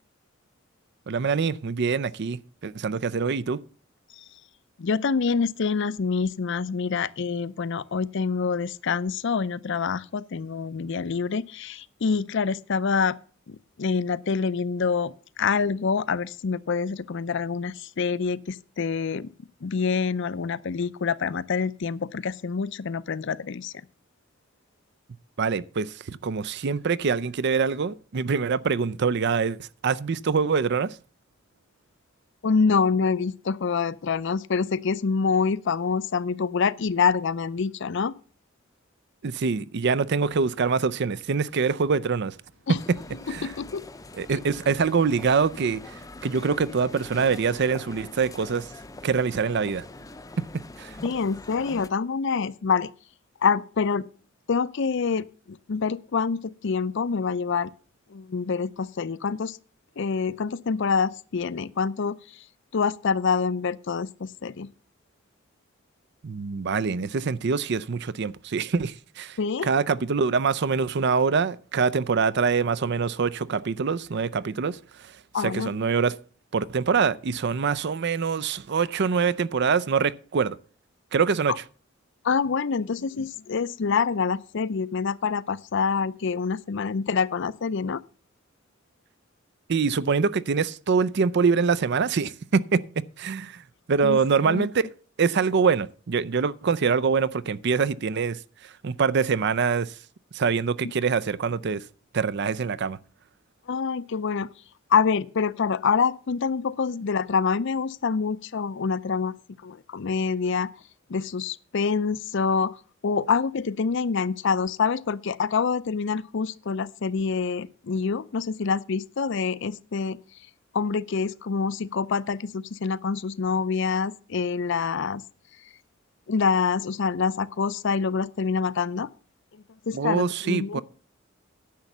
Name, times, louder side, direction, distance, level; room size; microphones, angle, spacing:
voice 1, 1.1-3.6 25.4-30.9 39.2-42.3 43.3-43.5 44.2-48.7 49.0-49.8 50.8-50.9 66.2-69.4 69.6-74.8 75.4-76.1 76.5-80.6 81.1-81.5 89.7-92.8 93.2-93.6 93.9-94.9 95.2-98.4 98.8-99.9 100.3-101.8 102.1-103.0 129.9-130.8, right 5 dB, 60° right, 0.5 m, -24 dB
voice 2, 4.8-13.1 13.5-15.1 15.4-19.3 19.6-23.7 32.4-38.2 42.7-42.8 43.3-43.9 51.0-52.9 53.4-54.1 54.5-57.7 58.1-59.6 60.0-62.2 62.7-64.7 69.4-69.7 75.3-75.7 81.5-81.6 82.2-88.0 94.0-94.2 94.4-94.7 103.7-104.5 104.9-109.4 109.6-110.7 111.1-112.8 113.0-120.2 120.7-125.2 126.3-129.1 129.9-130.8, left 5 dB, 65° left, 0.5 m, -26 dB
sound 1, 40.2-45.4, equal, 85° right, 4.1 m, -57 dB
sound 2, 42.7-51.9, left 2 dB, 15° left, 0.6 m, -43 dB
10.5 x 7.1 x 6.6 m
head